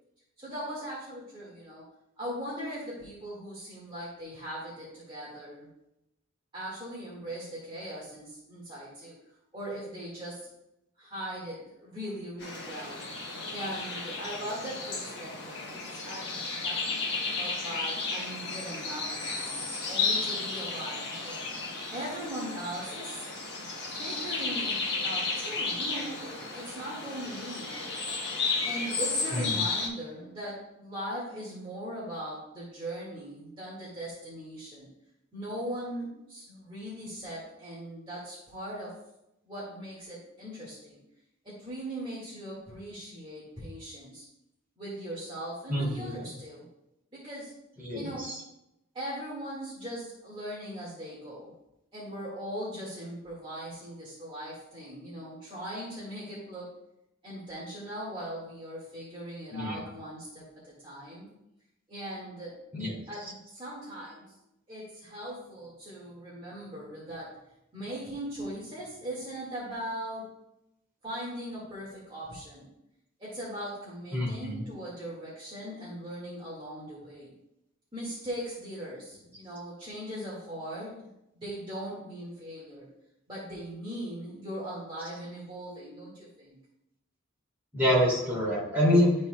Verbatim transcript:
So that was actually true, you know. I wonder if the people who seem like they have it together actually embrace the chaos in, inside too, or if they just hide it really, really well. And I love that perspective. It's actually about I mean, hidden talent, only to be alive. Everyone else is figuring it out too. It's not only me. And it's a reminder that life is more about the journey than the destination. No one's really set, and that's part of what makes it interesting. It really makes you appreciate patience with yourself and with the others Mm, too. Because, you know, yes. everyone's just learning as they go. And we're all just improvising this life thing, you know, trying to make it look intentional while we are figuring it out Yeah. one step at a time. And at Yes. sometimes it's helpful to remember that making choices isn't about finding a perfect option. It's about committing Mm, to a direction and learning along the way. Mistakes leaders, you know, changes of heart, they don't mean failure, but they mean you're alive and evolving, don't you think? that is correct. I mean,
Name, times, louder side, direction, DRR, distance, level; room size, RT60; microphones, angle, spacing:
voice 1, 0.4-1.9 2.2-5.7 6.5-9.2 9.5-10.5 11.0-13.0 13.5-21.4 21.9-23.3 24.0-27.8 28.6-34.9 35.3-38.9 39.5-41.0 41.4-44.2 44.8-46.7 47.1-47.5 47.9-48.3 48.9-51.5 51.9-56.8 57.2-61.3 61.9-62.6 63.1-64.3 64.7-67.3 67.7-70.3 71.0-72.7 73.2-77.3 77.9-81.1 81.3-82.9 83.3-86.6, right 1 dB, 25° right, -8 dB, 1.8 m, -39 dB
sound 1, 12.4-29.9, left 3 dB, 60° left, 1.3 m, -33 dB
voice 2, 29.3-29.6 45.7-46.2 47.8-48.1 59.5-59.8 62.7-62.9 74.1-74.7 87.7-89.2, left 1 dB, 10° right, -7 dB, 2.4 m, -26 dB
11.5 x 4.2 x 2.2 m, 0.86 s
head